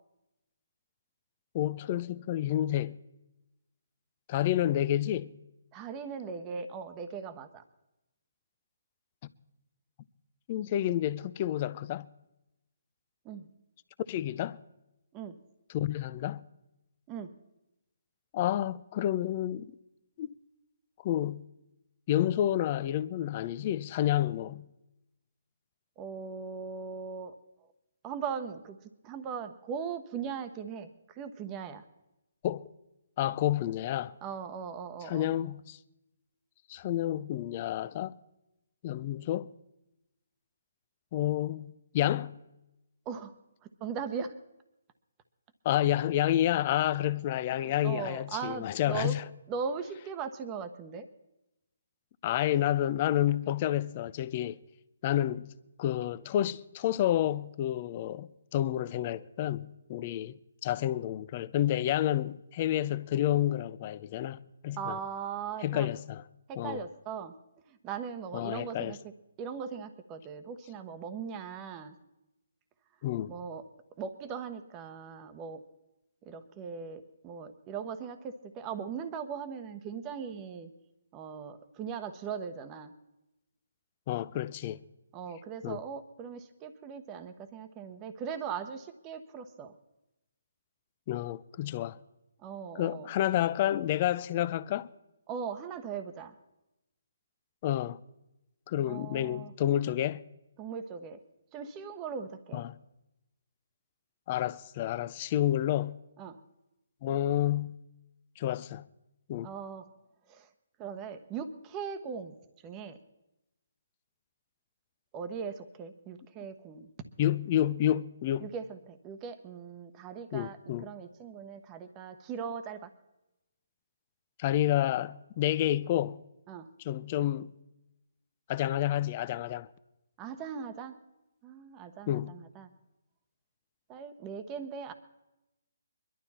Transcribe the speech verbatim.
옷 색깔 흰색. 다리는 네 개지? 다리는 네 개, 어, 네 개가 맞아. 흰색인데 토끼보다 크다? 응, 초식이다? 응, 들에 산다? 응. 아, 그러면 그 염소나 이런 건 아니지? 사냥 뭐. 어, 한번, 그, 부- 한번, 그 분야이긴 해. 그 분야야. 고, 아, 그 분야야. 어, 어, 어, 어, 어. 사냥, 사냥 분야다? 염소? 어, 양? 어, 정답이야. 아, 양, 양이야? 아, 그렇구나. 양, 양이 어, 하얗지. 아, 맞아, 너무, 맞아. 너무 쉽게 맞춘 것 같은데? 아이, 나도, 나는 복잡했어. 저기, 나는 그 토, 토속 그 동물을 생각했거든. 우리 자생동물을. 근데 양은 해외에서 들여온 거라고 봐야 되잖아. 그래서 난 아, 다 헷갈렸어. 어, 헷갈렸어. 나는 뭐 어, 이런 거 헷갈렸어. 생각했, 이런 거 생각했거든. 혹시나 뭐 먹냐, 음, 뭐 먹기도 하니까 뭐 이렇게 뭐 이런 거 생각했을 때, 아, 먹는다고 하면은 굉장히 어, 분야가 줄어들잖아. 어, 그렇지. 어, 그래서 어, 어, 그러면 쉽게 풀리지 않을까 생각했는데 그래도 아주 쉽게 풀었어. 어, 그 좋아. 어, 그, 어. 하나 더 할까? 내가 생각할까? 어, 하나 더 해보자. 어, 그러면 맹, 어, 동물 쪽에? 동물 쪽에. 좀 쉬운 걸로 부탁해. 어, 알았어, 알았어. 쉬운 걸로. 어, 어, 좋았어. 응. 어, 그러면 육해공 중에 어디에 속해? 육해공. 육, 육, 육, 육. 육의 선택. 육의, 음, 응, 다리가, 응. 그럼 이 친구는 다리가 길어, 짧아? 다리가 네 개 있고, 어, 좀, 좀, 아장아장하지, 아장아장. 아장아장? 아, 응. 아장아장하다. 짧, 네 개인데,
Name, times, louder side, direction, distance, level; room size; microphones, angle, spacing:
voice 1, 1.5-3.0 4.3-5.3 10.5-12.1 14.1-14.6 15.7-16.5 18.3-19.7 20.2-20.3 21.0-21.4 22.1-24.6 32.4-32.7 33.2-34.1 35.0-35.8 36.7-38.1 38.8-39.5 41.1-42.4 45.6-49.2 52.2-54.6 55.0-55.5 55.8-60.4 60.6-64.9 65.6-66.2 66.6-66.8 68.3-69.0 73.0-73.3 84.1-84.8 85.6-85.8 91.1-92.0 92.8-94.9 97.6-98.0 98.7-100.2 102.5-102.8 104.3-106.0 107.0-107.7 108.4-108.8 109.3-109.5 117.2-118.5 120.3-120.9 124.4-126.2 126.8-127.5 128.5-129.7 132.1-132.4, left 12 dB, 35° left, 0.6 m, -29 dB
voice 2, 5.7-7.6 13.2-13.5 15.1-15.4 17.1-17.3 26.0-27.3 28.0-28.8 29.0-31.8 34.2-35.3 43.1-43.3 43.8-44.3 47.6-49.2 49.5-51.1 64.8-65.9 66.5-67.3 67.7-69.0 69.4-72.0 73.3-73.6 74.0-75.6 76.2-80.7 81.1-82.9 85.1-89.8 92.4-93.1 95.3-96.3 98.9-99.5 100.6-101.2 101.5-102.6 106.2-106.4 109.4-109.9 110.3-110.5 110.8-112.3 112.6-113.0 115.1-116.9 118.4-122.9 126.5-126.7 130.2-130.9 131.4-132.7 133.9-134.9, right 6 dB, 20° right, 1.1 m, -39 dB
22.5 x 12.0 x 4.3 m
figure-of-eight pair, 145°, 0 cm